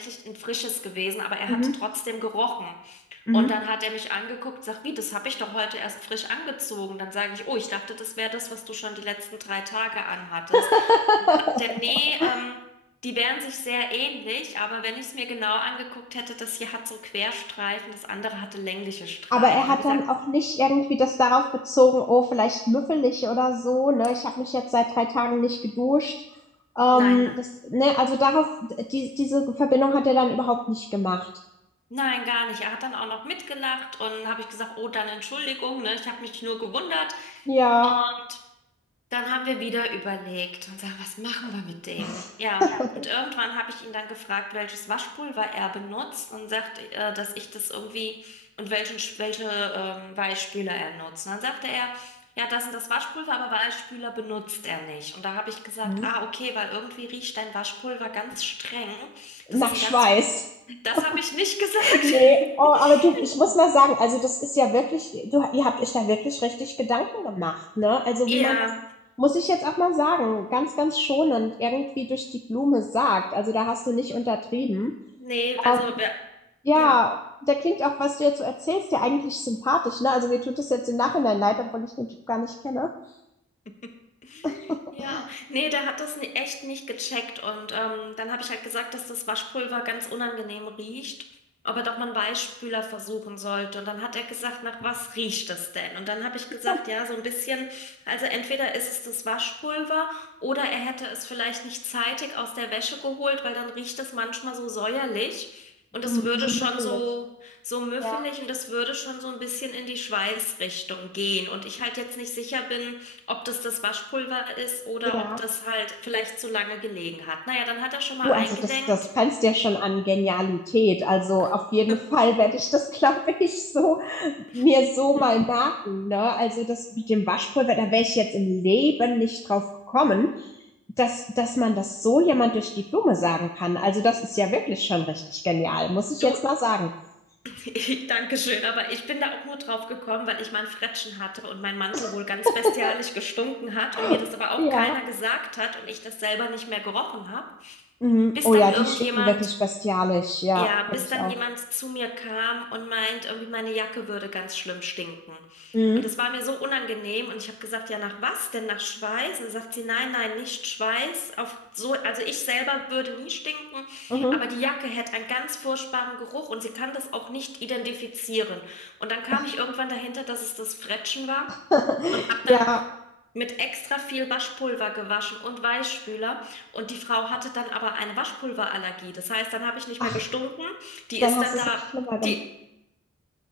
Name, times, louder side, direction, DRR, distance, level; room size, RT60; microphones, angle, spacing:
voice 1, 0.0-10.9 11.6-12.6 13.0-20.0 26.9-27.2 31.9-37.5 37.8-38.4 39.1-42.7 43.0-59.9 60.7-62.3 62.7-63.3 68.3-68.8 74.6-74.7 75.2-76.1 76.7-77.0 84.2-91.1 91.6-118.9 124.5-124.6 125.1-125.3 136.2-136.4 137.4-147.8 148.3-149.4 150.5-171.5 172.1-172.6 173.3-181.8 182.2-182.4, left 4 dB, 35° left, 6 dB, 0.8 m, -30 dB
voice 2, 10.5-11.6 12.2-12.4 19.3-26.1 26.8-28.5 28.8-31.3 37.5-37.9 42.0-42.3 42.6-43.0 55.8-56.1 59.5-60.4 61.8-68.6 69.2-75.0 75.6-75.8 76.7-77.2 77.4-82.9 84.4-85.2 96.7-96.8 106.0-106.5 106.8-107.0 108.0-108.2 115.1-115.4 118.2-130.5 131.0-136.9 141.9-142.1 142.5-142.9 143.9-144.2 144.6-145.0 148.0-150.7 151.1-151.3 155.7-156.0 164.1-164.4 171.7-172.8 180.0-180.2 181.2-181.4 181.9-182.3, left 2 dB, 15° left, 5 dB, 0.3 m, -22 dB
13.0 x 7.8 x 3.1 m, 0.86 s
head